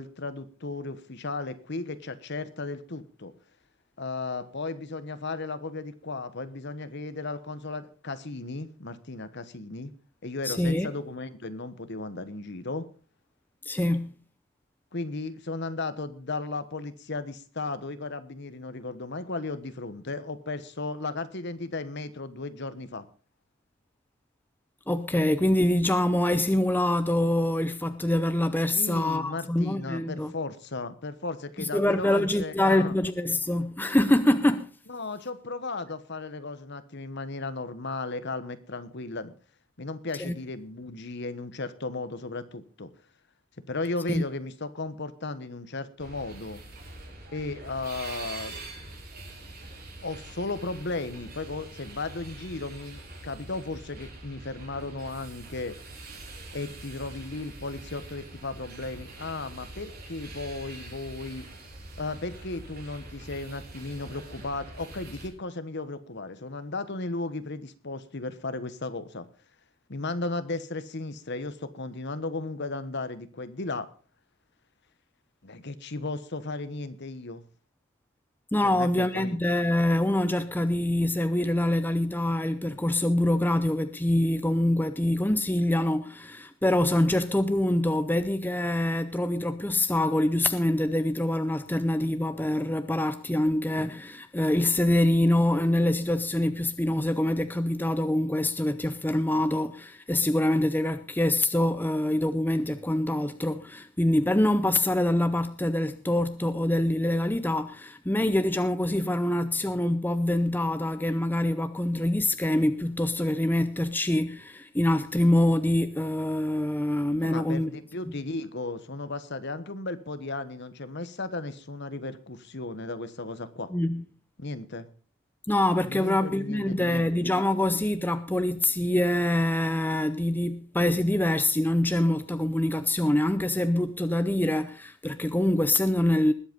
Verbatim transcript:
il traduttore ufficiale qui che ci accerta del tutto. Uh, poi bisogna fare la copia di qua, poi bisogna chiedere al consolato Casini, Martina Casini, e io ero Sì, senza documento e non potevo andare in giro. sì, Quindi sono andato dalla Polizia di Stato, i carabinieri, non ricordo mai quali ho di fronte. Ho perso la carta d'identità in metro due giorni fa. ok, quindi diciamo hai simulato il fatto di averla persa Sì, sul Martina, per momento, forza, per forza, è che giusto da per qui non velocizzare il c'era. processo. No, ci ho provato a fare le cose un attimo in maniera normale, calma e tranquilla. Mi non piace Sì, dire bugie in un certo modo, soprattutto. Se però io vedo sì, che mi sto comportando in un certo modo e eh, ho solo problemi, poi co- se vado in giro mi capitò forse che mi fermarono anche e ti trovi lì il poliziotto che ti fa problemi. Ah, ma perché poi voi, eh, perché tu non ti sei un attimino preoccupato? Ok, di che cosa mi devo preoccupare? Sono andato nei luoghi predisposti per fare questa cosa. Mi mandano a destra e a sinistra, io sto continuando comunque ad andare di qua e di là. Non è che ci posso fare niente io. no, Cioè, no, non è colpa mia. ovviamente uno cerca di seguire la legalità e il percorso burocratico che ti comunque ti consigliano, però se a un certo punto vedi che trovi troppi ostacoli, giustamente devi trovare un'alternativa per pararti anche eh, il sederino nelle situazioni più spinose, come ti è capitato con questo che ti ha fermato e sicuramente ti avrà chiesto eh, i documenti e quant'altro. Quindi per non passare dalla parte del torto o dell'illegalità, meglio, diciamo così, fare un'azione un po' avventata che magari va contro gli schemi piuttosto che rimetterci in altri modi eh, meno Ma per di più convenzionali. ti dico, sono passati anche un bel po' di anni, non c'è mai stata nessuna ripercussione da questa cosa qua. Mm. Niente, No, perché niente di niente di probabilmente, niente. diciamo così, tra polizie di, di paesi diversi non c'è molta comunicazione, anche se è brutto da dire, perché comunque essendo nel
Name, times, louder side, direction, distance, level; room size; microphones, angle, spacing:
voice 1, 0.0-3.3 4.0-9.9 10.2-12.8 14.9-23.1 28.7-32.9 34.9-39.3 39.8-42.9 43.7-46.6 47.3-48.5 50.0-55.8 56.5-61.5 62.0-69.3 69.9-73.9 75.4-77.4 78.6-79.3 117.2-123.7 124.4-124.9 125.9-127.1, left 3 dB, 50° left, 1.2 m, -35 dB
voice 2, 10.4-10.9 13.7-14.1 24.9-30.3 31.6-34.7 40.2-40.3 44.1-44.2 78.5-117.7 123.7-124.0 125.5-136.3, left 1 dB, 10° left, 0.6 m, -25 dB
sound 1, 46.0-65.3, right 2 dB, 45° right, 3.9 m, -44 dB
20.5 x 7.9 x 5.3 m
head